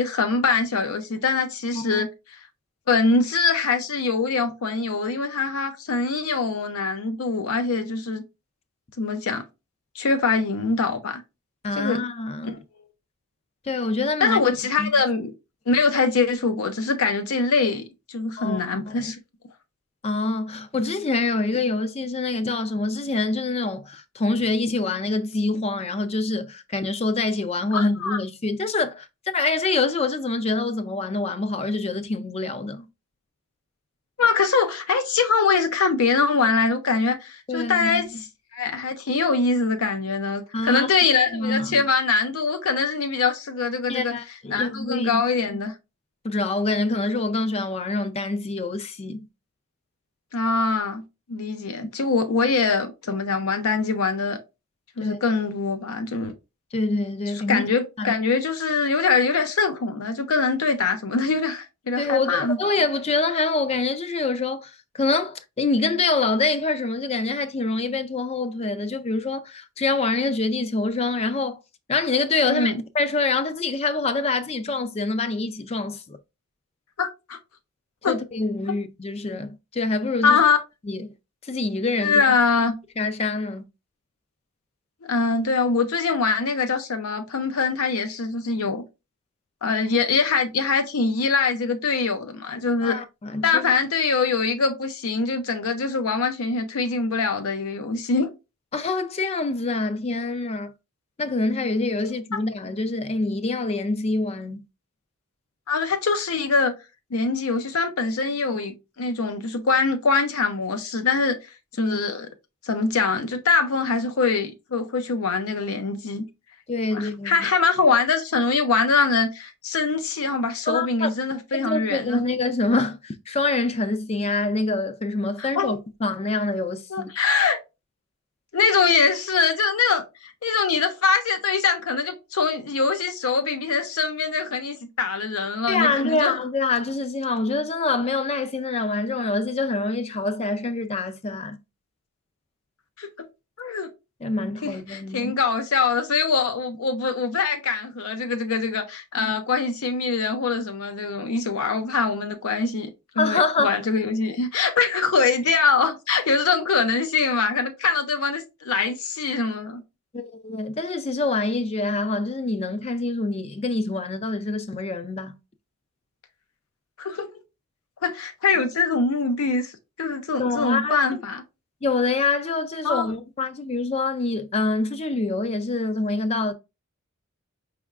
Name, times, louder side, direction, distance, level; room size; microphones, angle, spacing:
voice 1, 0.0-2.1 2.9-8.2 9.0-9.4 10.0-11.2 11.8-12.0 12.4-12.6 14.2-15.3 15.7-19.2 27.7-28.2 34.2-38.1 38.5-44.2 44.5-45.7 50.3-51.0 51.3-54.4 55.0-56.3 57.5-62.6 72.4-72.7 77.0-77.4 78.0-78.2 80.2-80.6 82.0-82.7 85.0-88.8 89.6-93.0 93.4-98.3 102.3-102.4 105.7-106.7 107.1-111.4 111.7-112.3 112.6-116.3 116.9-122.2 125.4-125.8 126.9-127.6 128.5-136.4 143.0-143.3 143.6-143.9 144.6-152.9 153.2-159.8 167.0-167.3 168.0-169.7 170.0-171.4 172.8-173.1, left 4 dB, 75° left, 0.6 m, -23 dB
voice 2, 11.6-12.6 13.7-14.4 14.8-14.9 18.4-19.1 20.0-29.1 29.3-32.9 37.5-38.1 40.5-40.9 41.3-41.8 43.9-45.2 46.2-49.2 55.0-55.2 56.7-57.7 58.0-58.1 62.0-71.6 71.9-76.2 78.1-80.4 80.8-81.1 81.4-82.2 83.0-83.6 92.8-93.7 98.7-100.7 101.2-104.6 111.8-112.0 116.7-117.4 120.7-121.1 121.6-127.1 135.7-141.6 144.2-145.3 149.2-149.4 153.2-153.7 160.1-165.4 170.4-171.0 171.8-176.5, left 3 dB, 30° left, 0.4 m, -25 dB
5.3 x 3.4 x 2.3 m
head